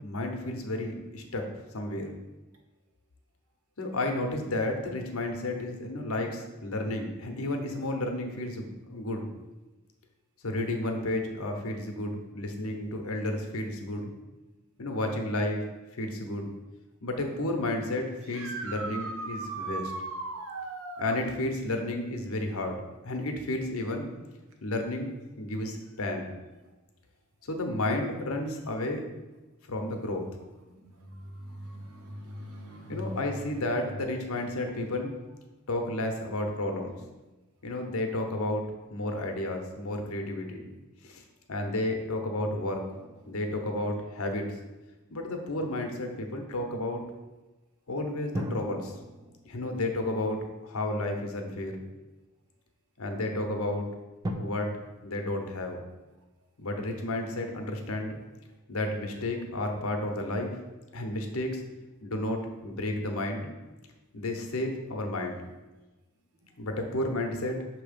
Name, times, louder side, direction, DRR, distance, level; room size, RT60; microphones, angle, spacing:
voice 1, 0.0-2.1 3.8-9.3 10.4-14.1 14.8-16.5 17.0-19.9 21.0-24.1 24.6-25.1 25.4-26.3 27.4-29.0 29.7-30.3 32.9-35.1 35.7-37.0 37.6-40.6 41.0-41.2 41.5-42.8 43.3-44.6 45.1-47.0 47.9-48.9 49.5-51.7 53.0-53.9 54.3-54.8 55.0-55.8 56.6-58.2 58.7-60.6 60.9-61.6 62.0-63.5 64.1-65.4 66.6-67.6, left 1 dB, 65° left, 3 dB, 0.9 m, -32 dB
sound 1, 18.2-21.2 24.5-24.6 26.7-26.8 33.0-33.1, right 3 dB, 65° right, 0.8 m, -37 dB
voice 2, 29.9-30.4 30.9-33.6 33.9-34.0 34.5-34.6, left 1 dB, 80° right, 1 dB, 1.1 m, -42 dB
sound 2, 42.9-45.5 48.3-51.7 52.4-52.5 54.2-54.3, equal, 20° right, 0.4 m, -41 dB
6.3 x 3.0 x 5.1 m, 1.1 s
head